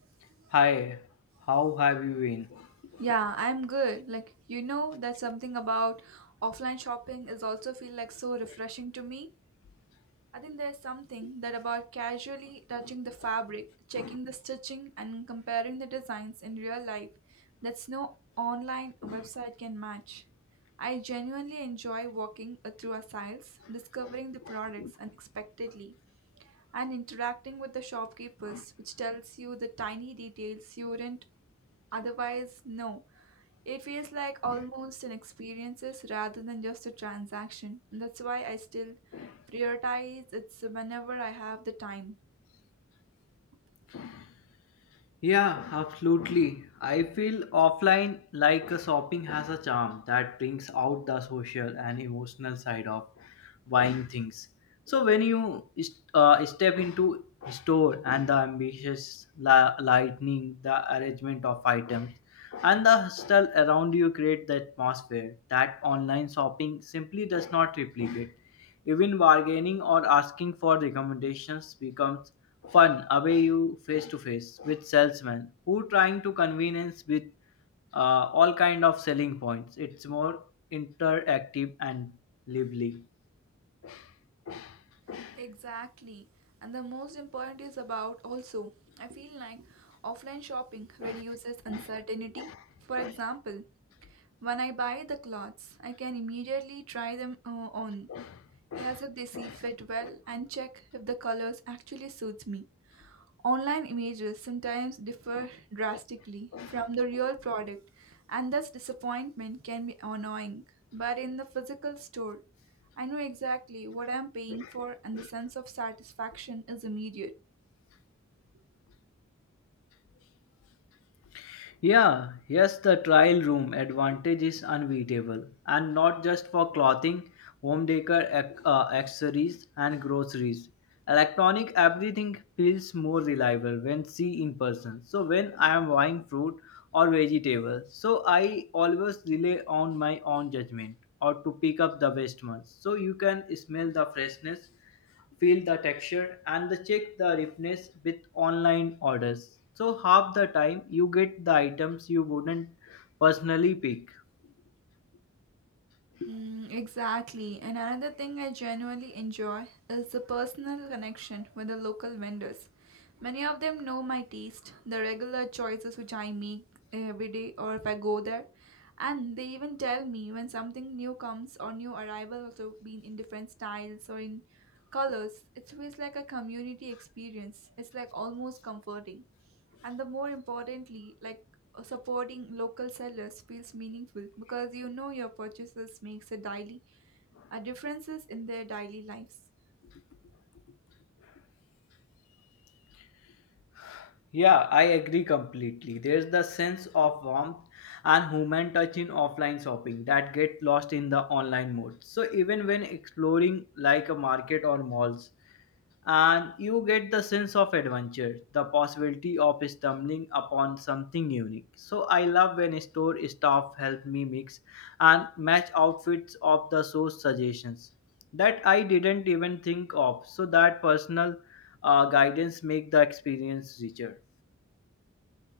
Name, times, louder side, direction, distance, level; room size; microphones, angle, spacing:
voice 1, 0.5-1.0 1.5-2.7 14.0-14.1 19.0-19.2 24.8-24.9 28.5-28.6 39.1-39.3 43.9-44.2 45.2-53.1 53.7-54.5 54.9-62.1 62.4-68.3 68.9-72.2 72.6-77.2 77.9-80.4 80.7-82.1 82.5-83.0 83.8-84.0 84.5-84.7 85.1-85.4 91.0-91.2 91.7-91.8 93.0-93.1 98.1-98.3 98.7-98.9 99.3-99.5 100.0-100.1 106.5-106.7 114.5-114.6 115.1-115.3 121.3-130.7 131.1-136.6 136.9-140.9 141.2-144.6 145.4-149.4 149.8-154.1 156.2-156.3 193.8-194.1 194.3-205.3 206.1-217.9 218.3-221.4 221.8-224.2, left 8 dB, 80° left, 0.4 m, -26 dB
voice 2, 3.0-4.2 4.5-9.3 10.3-17.1 17.6-18.1 18.4-20.2 20.8-23.4 23.7-25.1 25.3-25.9 26.7-28.6 28.9-31.2 31.9-33.0 33.7-39.0 39.5-42.2 85.4-86.2 86.6-88.7 89.0-92.5 92.9-93.6 94.4-95.5 95.8-98.1 98.8-102.6 102.9-110.6 110.9-112.4 113.0-117.3 156.2-162.6 162.9-166.6 166.9-174.4 174.9-175.3 175.7-177.5 177.9-179.2 179.8-181.4 181.7-186.8 187.5-189.3, right 4 dB, 80° right, 0.7 m, -36 dB
4.3 x 3.0 x 3.7 m
head